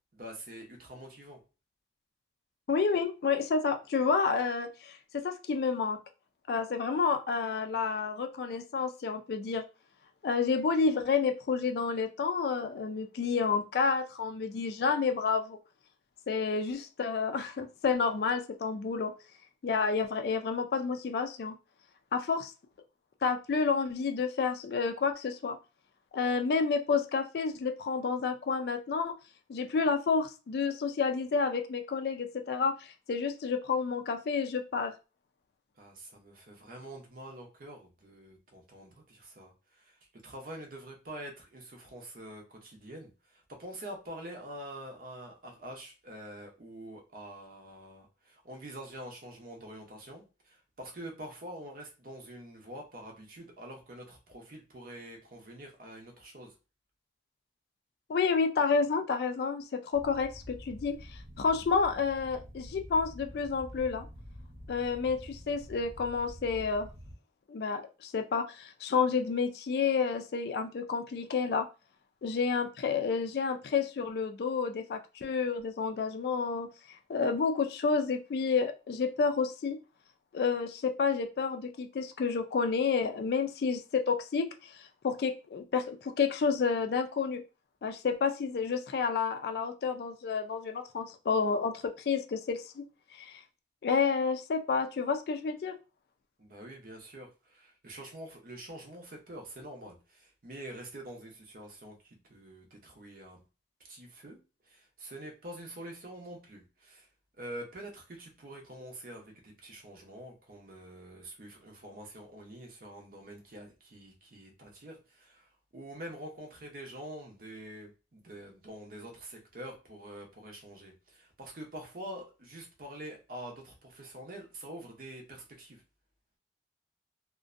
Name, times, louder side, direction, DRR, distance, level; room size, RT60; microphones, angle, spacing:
voice 1, 0.1-1.4 35.8-40.0 40.2-56.5 96.4-103.4 103.8-104.4 104.7-107.1 107.4-125.8, right 1 dB, 50° right, 2 dB, 0.7 m, -46 dB
voice 2, 2.7-6.0 6.5-9.6 10.2-15.6 16.3-19.1 19.6-21.6 22.1-22.5 23.2-25.6 26.1-29.2 29.5-34.9 58.1-61.0 61.4-64.1 64.7-66.9 67.5-71.7 72.2-76.7 77.1-79.8 80.3-87.4 87.8-92.8 93.1-93.4 93.8-95.8, left 5 dB, 60° left, 7 dB, 0.3 m, -30 dB
sound 1, 59.9-67.1, equal, 65° right, 1.0 m, -48 dB
2.5 x 2.1 x 2.5 m, 0.31 s
head